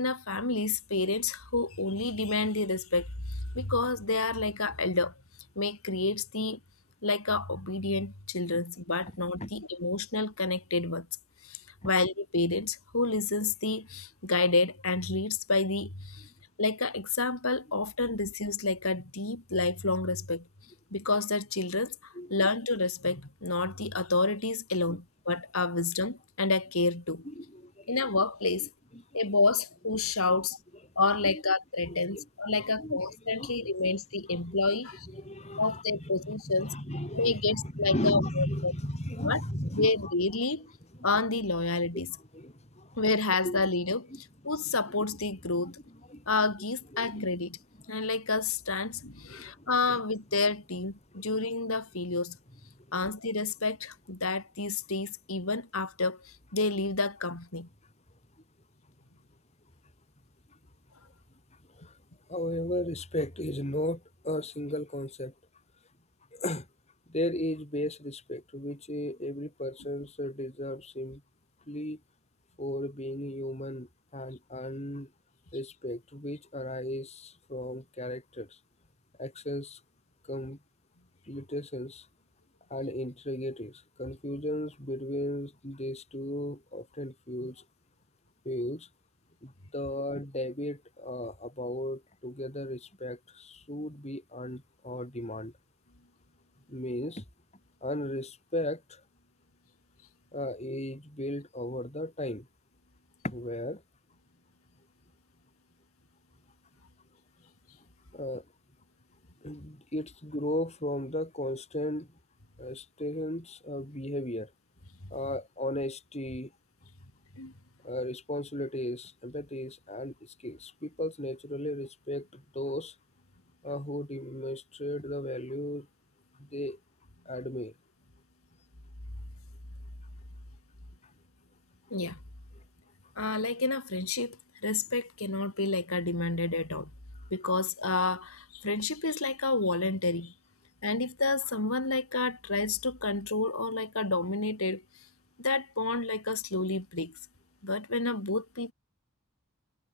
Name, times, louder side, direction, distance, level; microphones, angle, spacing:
voice 1, 0.0-5.1 5.6-6.6 7.0-11.1 11.4-11.6 11.9-16.3 16.6-20.4 20.9-21.9 22.3-27.2 27.9-28.7 29.1-30.6 31.0-35.1 35.6-36.7 37.1-38.7 39.2-39.4 39.7-40.6 41.0-42.1 42.9-45.8 46.3-47.6 47.9-52.3 52.9-57.7 117.4-117.5 131.9-132.2 133.2-134.4 134.6-136.9 137.3-140.3 140.8-144.8 145.4-147.1 147.6-148.7, left 3 dB, 85° left, 4.1 m, -29 dB
voice 2, 27.2-28.1 29.1-29.2 30.2-30.4 31.2-31.4 31.9-32.2 32.6-33.0 33.4-33.7 34.3-34.4 35.1-36.0 36.3-40.1 41.0-41.1 42.3-43.0 43.4-43.6 44.1-44.2 44.5-44.6 45.6-45.7 46.1-46.2 46.9-47.2 47.9-48.0 49.3-50.0 51.1-51.4 52.9-53.0 61.8-62.0 62.3-65.3 66.3-66.7 67.1-71.2 71.7-72.0 72.6-75.1 75.5-78.6 79.2-79.8 80.3-80.6 81.3-82.1 82.7-87.6 88.4-88.9 89.4-95.5 96.7-97.2 97.8-99.0 100.3-102.5 103.2-103.8 108.1-108.5 109.4-112.1 112.6-114.5 115.1-116.5 117.8-122.9 123.6-125.9 126.4-126.8 127.3-127.7, left 1 dB, 30° left, 7.5 m, -36 dB
head